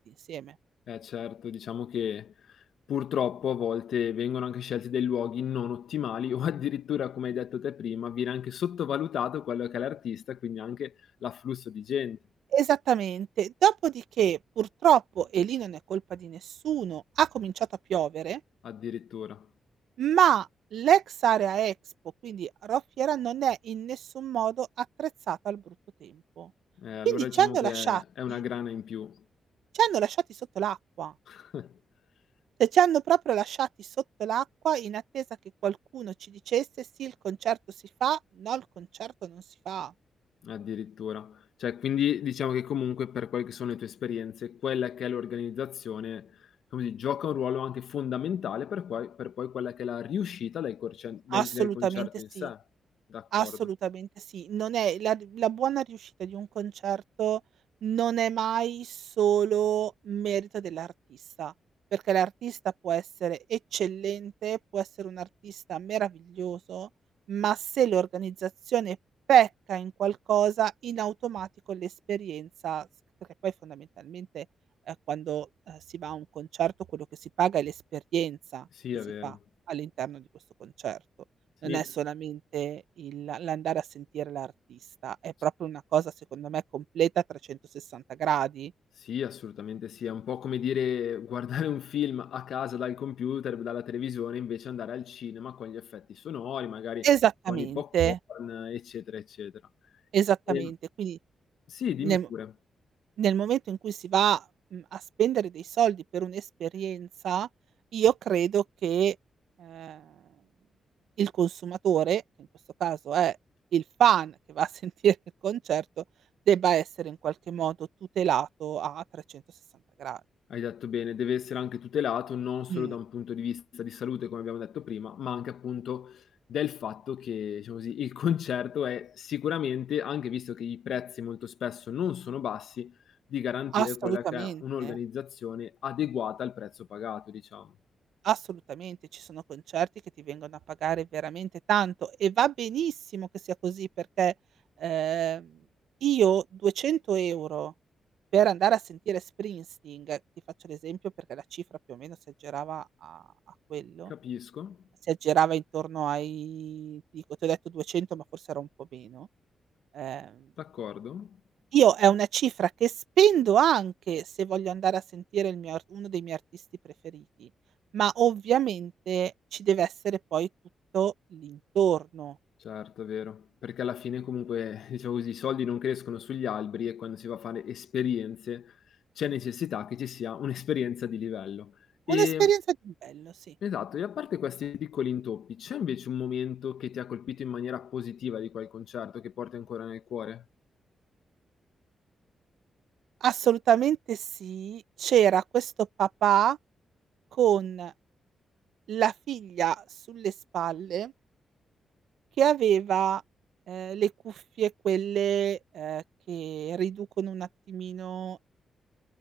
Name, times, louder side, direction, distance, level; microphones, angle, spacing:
voice 1, 0.9-10.9 11.2-12.2 18.6-19.5 26.8-29.2 31.3-31.7 40.4-46.3 46.7-52.6 53.1-53.6 78.7-79.4 81.6-81.9 89.0-97.1 97.5-99.5 100.5-100.7 101.7-102.5 120.5-126.2 126.5-132.9 133.3-137.7 154.1-154.8 160.6-161.4 172.6-178.7 179.2-181.7 182.1-182.5 183.6-190.4, left 9 dB, 75° left, 0.9 m, -33 dB
voice 2, 12.5-18.4 20.0-20.5 20.7-21.7 22.2-25.7 26.0-26.5 27.0-28.0 28.3-28.4 29.7-30.2 30.6-31.1 32.6-33.9 34.2-35.2 35.6-37.6 38.0-39.9 51.3-52.1 52.4-52.5 53.3-54.1 54.3-57.4 57.8-60.9 61.4-61.5 61.9-62.6 62.8-66.9 67.3-69.0 69.3-72.9 73.4-74.4 74.9-77.1 77.4-78.6 79.2-79.3 79.7-80.2 80.6-81.0 81.6-87.6 87.9-88.7 97.0-98.2 100.1-101.2 102.0-102.3 103.2-104.4 104.7-107.5 107.9-109.2 109.6-110.0 111.2-112.2 112.8-113.4 113.7-115.2 115.4-115.8 116.5-117.8 118.2-119.2 120.0-120.2 122.7-122.9 133.7-135.0 138.2-139.9 140.3-143.3 143.6-144.3 144.8-145.5 146.0-147.7 148.3-150.2 150.6-151.0 151.3-151.4 151.9-152.2 152.4-153.2 153.7-154.1 155.1-159.3 159.9-160.3 161.7-166.4 167.1-167.5 167.9-170.5 170.9-172.3 182.1-182.6 183.0-183.3 193.2-196.6 197.4-197.9 198.9-201.1 202.4-203.2 203.7-208.6, right 10 dB, 85° right, 0.5 m, -27 dB
wide cardioid pair, 135°, 0 cm